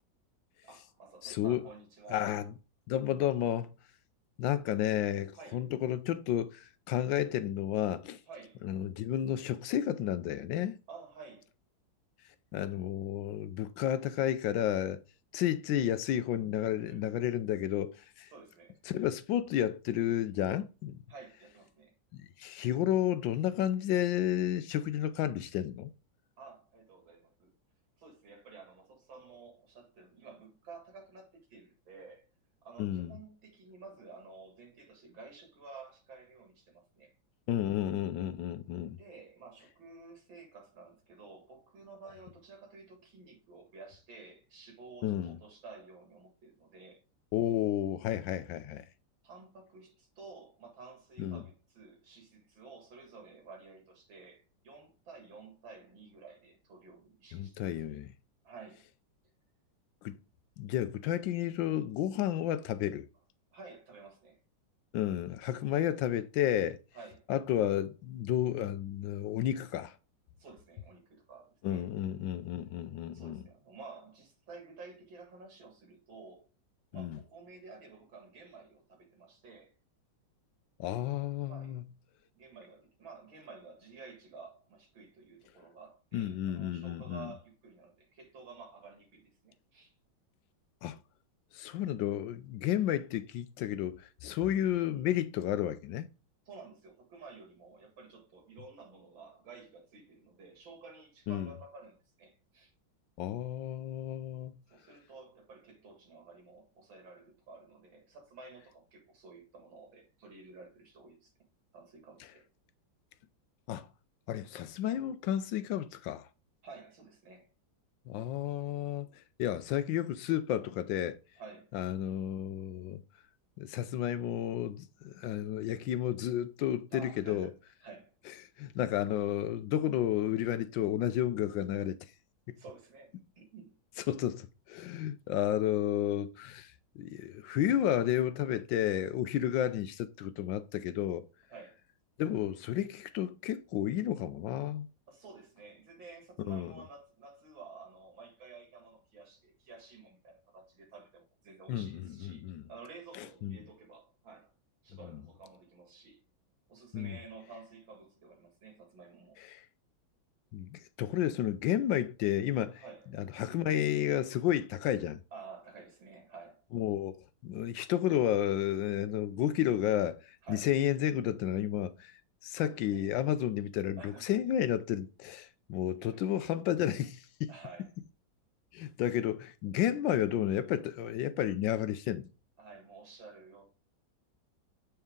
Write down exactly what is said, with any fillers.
あ、マサトシさん、こんそう、にちは。あー、どうもどうも。なんかね、はい。本当このちょっと考えてるのは、はい。あの自分の食生活なんだよね。あ、はい。あの、物価が高いから、ついつい安い方に流れ、流れるんだけど、そうですね。そういえばスポーツやってるじゃん。はい。やってますね。日頃どんな感じで食事の管理してんの？あ、ありがとうございます。そうですね。やっぱりあの、マサトさんもおっしゃってたように、今、物価高くなってきているので、あの、基うん。本的にまず、あの、前提として外食は控えるようにしてますね。うんうんうんうんうんうん。で、まあ、食生活なんですけど、僕の場合はどちらかというと筋肉を増やして脂肪をちょっと落うん。としたいように思っているので、おー、はいはいはいはい。タンパク質と、まあ、炭水化物、うん。脂質をそれぞれ割合としてよん対よん対にぐらいで取るように意識しよん対てます。よん。はい。ぐじゃあ具体的に言うと、ご飯は食べる。はい、食べますね。うん。白米は食べて、はい。あとはどう、あの、お肉か。そうですね。お肉とかですね。うんうんうんうんそうですね。あのまあ、実際具体的な話をすると、まあ、おうんうんうん。米であれば僕はあの玄米を食べてまして、うん。はい。ああ。玄米ができ、まあ、玄米が ジーアイ 値がまあ低いというところがあっうんうんうんうて、あの消化がゆん。っくりなので、血糖がまあ上がりにくいですね。あ、そうなんだ。玄米って聞いてたけど、そういうメリットがあるわけね。そうなんですよ。白米よりもやっぱりちょっといろんなものが外皮がついているので、消化に時うん。間がかかるんですね。ああ。そうすると、やっぱり血糖値の上がりも抑えられるとかあるので、さつまいもとかも結構そういったもので取り入れられてる人多いですね。炭水化物で。あ、あれ、さつまいも炭水化物か。はい、そうですね。ああ、いや、最近よくスーパーとかで、はい。あのーさつまいも、あの、焼き芋ずっと売ってるあ、けど、はい。なんかあの、どこの売り場に行っても同じ音楽が流れて、そうですね。そうそうそう。あの冬はあれを食べてお昼代わりにしたってこともあったけど、はい。でもそれ聞くと結構いいのかもな。そうですね。全然、さつまいもはうん。夏、夏は、あの、毎回焼いたものを冷やして、冷やし芋みたいな形で食べても全然美うんうん味しいですし、あの、冷蔵庫に入れうんうん。ておけば、はい、しばらく保うん。管もできますし、おすすうん。めの炭水化物ではありますね、さつまいもも。ところでその玄米って今はい。あの白米がすごい高いじゃん。ああ、高いですね。はい。もう一頃はあのごキロがはい。にせんえんぜん後だったのが今さっきアマゾンで見たらろくせんえんぐらいになってる。もうとても半端じゃない。はい。だけど玄米はどうなの？やっぱりやっぱり値上がりしてんの？はい。もうおっしゃるよ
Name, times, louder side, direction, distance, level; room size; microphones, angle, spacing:
voice 1, 0.6-2.4 3.2-3.3 5.3-5.7 8.3-8.6 10.9-11.5 16.8-17.0 18.3-18.8 21.1-21.9 26.4-27.5 28.0-32.3 32.6-37.1 39.0-47.0 49.2-57.7 58.4-58.9 63.5-64.4 66.9-67.3 70.4-71.9 73.1-76.5 76.9-79.7 81.4-81.8 82.3-89.9 96.5-102.7 104.7-111.3 111.7-112.5 116.6-117.5 121.4-121.7 126.9-127.6 127.8-128.1 132.6-133.8 141.5-141.8 145.1-154.5 154.8-156.2 156.7-159.4 162.8-163.1 165.3-166.6 170.4-170.7 172.6-173.1 174.0-174.3 176.0-176.2 177.5-177.9 182.6-183.6, right 4 dB, 75° right, 2.7 m, -52 dB
voice 2, 1.2-1.6 2.1-2.4 2.9-3.7 4.4-8.2 8.6-10.8 12.5-15.0 15.3-18.3 18.9-21.0 22.1-25.9 32.8-33.1 37.5-39.0 45.0-45.4 47.3-48.8 51.2-51.4 57.3-58.1 60.0-60.2 60.6-63.1 64.9-66.8 67.3-69.9 71.6-73.4 76.9-77.2 80.8-81.8 86.1-87.3 90.8-91.0 91.5-96.1 101.3-101.5 103.2-104.5 113.7-113.9 114.3-116.3 118.1-121.2 121.7-123.0 123.6-127.5 128.6-132.0 132.5-132.6 134.1-141.2 142.2-144.9 146.5-146.7 151.7-152.6 153.1-153.6 156.9-157.2 159.5-159.7 160.5-162.8 163.1-165.2 166.7-172.2 172.4-177.5 178.7-182.3, left 11 dB, 75° left, 1.2 m, -32 dB
8.3 x 4.5 x 3.6 m
omnidirectional pair, 2.1 m